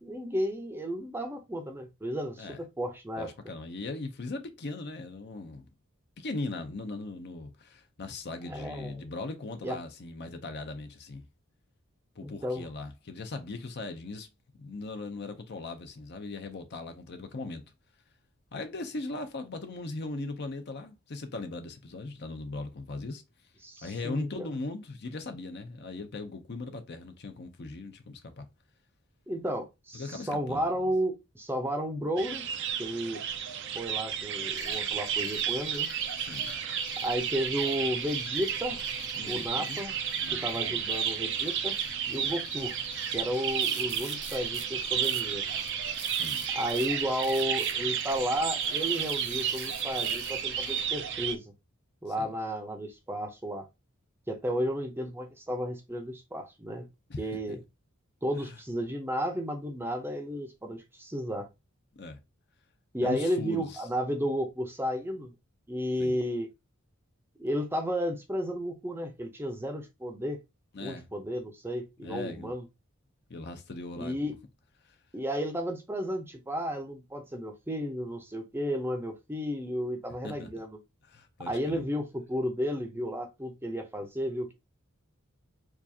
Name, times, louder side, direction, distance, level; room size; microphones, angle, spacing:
voice 1, 0.0-3.3 8.5-9.1 9.6-9.8 12.2-12.7 23.6-24.5 29.3-32.4 32.8-33.2 33.7-35.9 37.0-38.8 39.2-39.9 40.3-41.8 42.0-42.7 43.1-45.4 46.5-51.5 52.0-53.6 54.3-56.9 57.2-57.6 58.2-61.5 62.9-65.3 65.7-66.5 67.4-70.4 70.8-72.7 74.0-74.3 75.1-80.8 81.5-84.5, equal, 10° right, 0.6 m, -33 dB
voice 2, 3.2-5.7 6.2-11.2 12.2-14.3 14.6-17.6 18.5-23.2 23.8-28.5 29.9-30.7 36.1-36.6 39.2-39.9 40.2-40.8 42.1-42.3 46.1-46.5 52.2-52.3 57.1-57.2 57.5-57.6 58.5-58.6 61.9-62.2 63.0-63.8 66.0-66.2 70.7-71.1 72.0-72.5 73.3-74.3 74.8-75.0 80.2-80.5 81.1-81.8, left 2 dB, 50° left, 0.6 m, -39 dB
sound 1, 32.2-51.4, right 9 dB, 55° right, 0.4 m, -32 dB
Cricket, 34.5-50.9, left 5 dB, 85° left, 1.7 m, -45 dB
sound 2, 43.3-43.4 43.6-44.6 45.0-45.2 45.7-46.9 47.2-47.7 48.6-50.4, right 8 dB, 80° right, 0.8 m, -45 dB
4.6 x 2.4 x 2.7 m
head